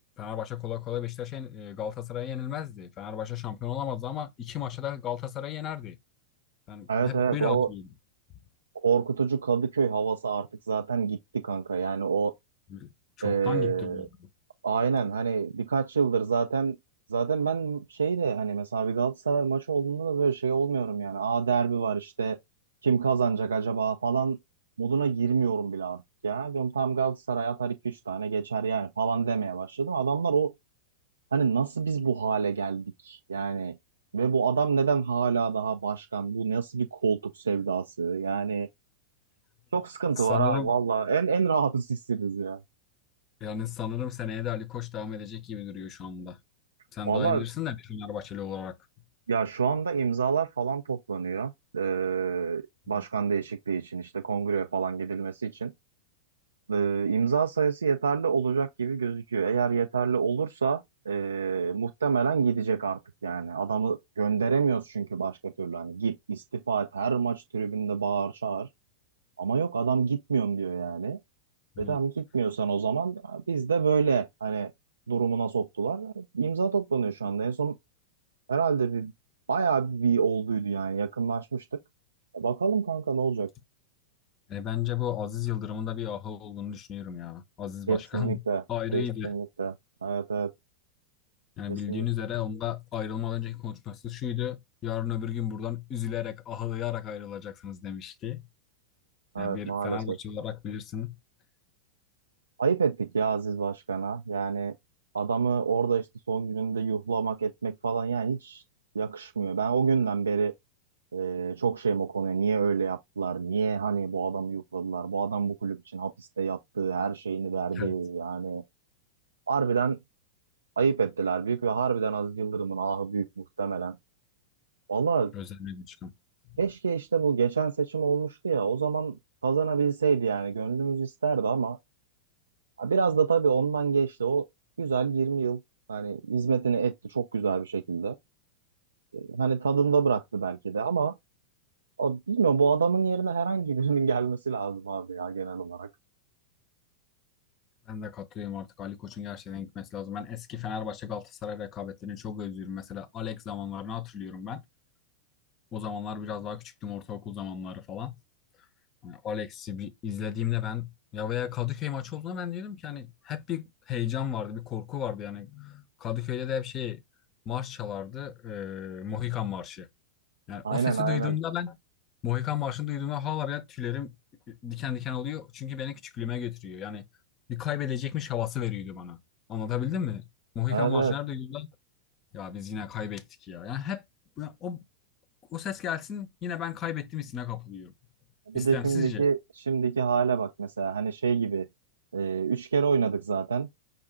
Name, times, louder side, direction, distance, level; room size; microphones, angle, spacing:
voice 1, 0.2-6.0 6.7-7.9 12.7-12.9 13.2-14.1 40.2-40.7 43.4-46.4 46.9-48.8 52.9-53.1 71.8-72.0 84.5-88.4 88.7-89.3 91.6-98.4 99.4-101.2 117.7-118.0 125.3-126.1 126.5-126.6 147.9-154.6 155.7-158.2 159.0-167.0 167.5-169.9 170.5-171.8 172.2-174.2 174.5-177.1 177.5-179.2 179.5-180.2 180.5-181.7 182.3-184.0 184.4-184.8 185.5-187.9 188.5-189.2, left 10 dB, 35° left, 0.7 m, -34 dB
voice 2, 6.9-7.7 8.8-12.3 13.2-14.1 14.6-16.8 17.1-22.4 22.8-24.4 24.8-30.5 31.3-33.7 34.1-38.7 39.7-42.6 47.1-47.4 49.3-55.7 56.7-68.7 69.4-71.2 71.8-74.7 75.1-77.8 78.5-79.1 79.5-81.8 82.3-83.5 87.9-88.6 88.9-89.7 90.0-90.5 91.7-92.0 99.3-100.2 102.6-104.7 105.1-108.6 108.9-110.5 111.1-118.6 119.5-120.0 120.8-124.0 124.9-125.3 126.6-129.2 129.4-131.8 132.8-134.4 134.8-135.6 135.9-138.2 139.1-141.1 142.0-145.9 170.6-171.3 180.7-181.1 188.5-191.7 192.1-193.7, right 6 dB, 80° right, 0.3 m, -27 dB
5.5 x 2.4 x 3.6 m
figure-of-eight pair, 95°, 0 cm